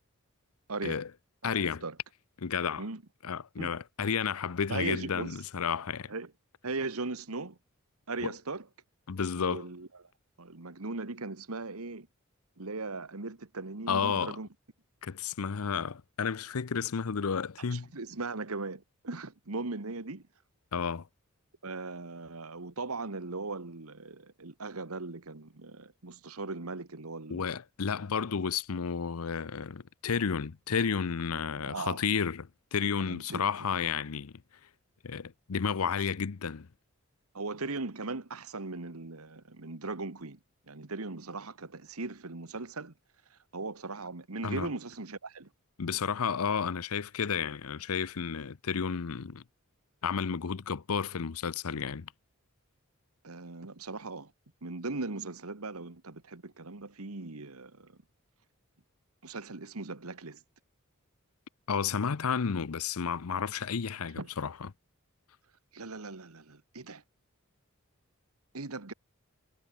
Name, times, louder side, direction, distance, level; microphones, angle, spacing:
voice 1, 0.7-1.0 1.4-1.5 1.8-1.9 2.8-3.0 3.6-3.7 4.7-5.4 6.1-6.3 6.6-7.6 8.1-8.6 9.4-9.9 10.4-12.1 12.6-14.5 17.7-20.2 21.6-27.5 31.6-32.0 33.0-33.4 37.3-40.4 40.7-42.9 43.3-45.5 53.2-54.3 54.6-58.0 59.2-60.4 64.2-64.3 65.7-67.0 68.5-68.9, right 3 dB, 90° right, 1.6 m, -38 dB
voice 2, 1.4-1.8 2.4-2.8 3.2-6.1 8.2-8.3 9.1-9.7 13.9-14.4 15.0-17.9 20.7-21.1 27.3-34.3 35.0-36.7 44.4-44.7 45.8-49.4 50.0-52.1 61.7-64.7, left 6 dB, 90° left, 0.7 m, -32 dB
head